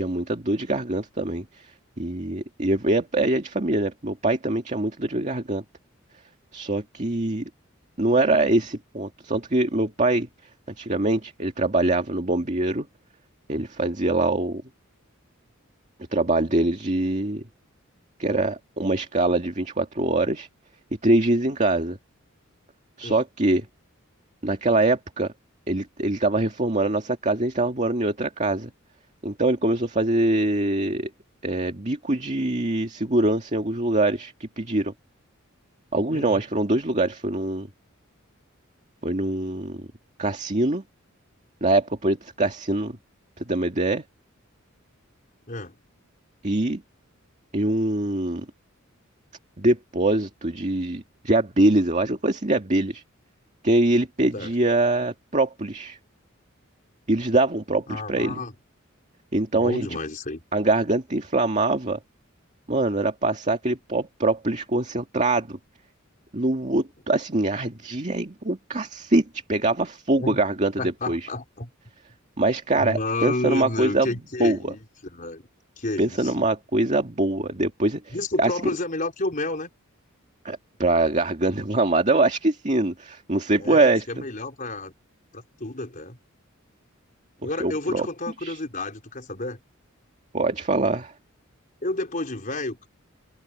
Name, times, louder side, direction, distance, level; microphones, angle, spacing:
voice 1, 0.0-1.7 2.0-5.6 6.5-7.5 8.0-10.3 10.8-12.9 13.5-14.6 16.1-17.4 18.2-20.5 21.0-22.0 23.0-23.7 24.4-25.3 25.7-28.7 29.2-31.1 31.4-34.9 35.9-37.7 39.0-39.9 40.2-40.8 41.6-43.0 43.4-44.0 46.4-46.8 47.5-48.5 49.6-53.0 53.6-56.0 57.1-58.4 59.3-60.0 60.5-62.0 62.7-65.6 66.3-70.7 71.1-71.2 72.4-74.1 74.4-74.7 76.0-78.5 80.4-84.2 87.6-88.1 88.4-88.6 90.3-91.1, right 2 dB, 35° right, 2.2 m, -23 dB
voice 2, 45.5-45.8 54.3-54.6 57.9-58.5 59.5-60.4 70.2-70.4 70.8-71.7 72.8-75.5 75.8-76.4 78.1-79.7 83.6-84.9 85.3-86.2 87.4-89.6 91.8-92.9, left 2 dB, 40° left, 4.2 m, -31 dB
head